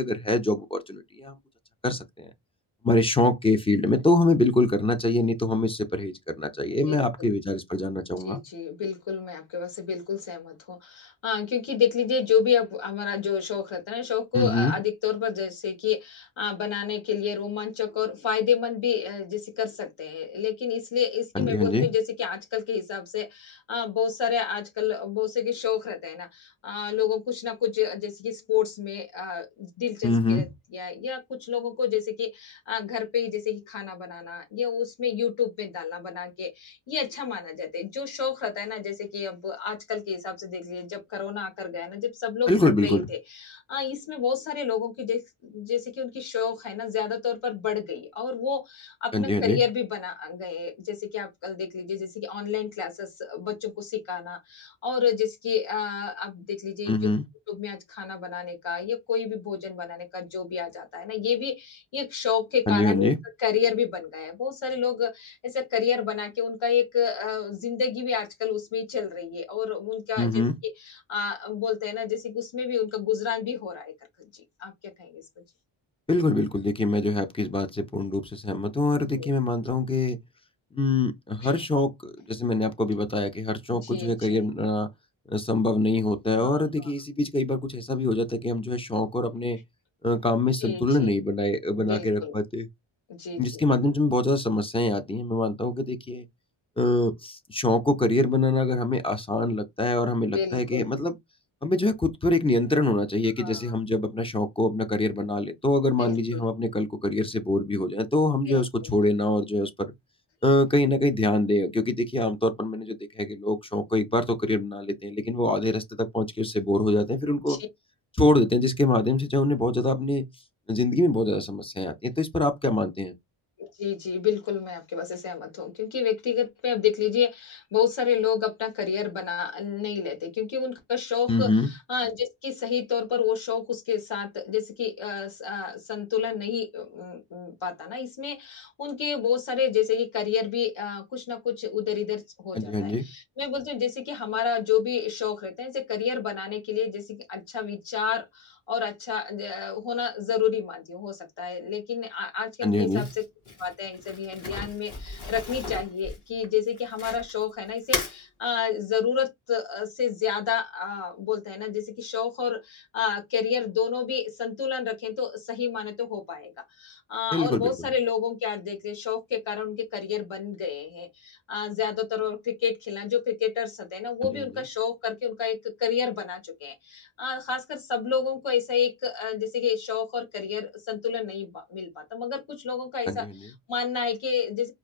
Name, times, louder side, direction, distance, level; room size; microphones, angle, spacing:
voice 1, 0.0-1.4 1.8-2.3 2.8-8.4 14.3-14.7 21.3-21.9 30.0-30.4 42.5-43.1 49.1-49.6 56.9-57.2 62.7-63.2 70.2-70.5 76.1-80.2 80.7-84.9 85.3-89.6 90.0-92.7 93.4-96.3 96.8-101.1 101.6-109.9 110.4-117.6 118.1-120.3 120.7-123.1 131.3-131.7 142.5-143.1 152.6-153.1 167.3-167.7 183.1-183.4, left 2 dB, 10° left, 0.4 m, -24 dB
voice 2, 6.7-7.3 8.2-30.5 30.7-56.9 57.5-63.1 63.4-70.4 70.8-73.9 74.3-74.7 75.0-75.2 79.1-79.3 81.4-81.5 83.7-84.4 86.4-86.9 90.6-91.1 91.8-92.3 93.1-93.6 100.3-100.9 103.4-103.7 106.0-106.4 108.5-108.9 117.5-117.6 123.6-153.2 153.6-166.5 166.8-184.7, left 8 dB, 65° left, 1.4 m, -29 dB
Crumpling crinkling, 152.8-157.4 157.8-158.2, left 3 dB, 50° left, 2.3 m, -35 dB
4.7 x 2.5 x 2.4 m
wide cardioid pair, 160°, 49 cm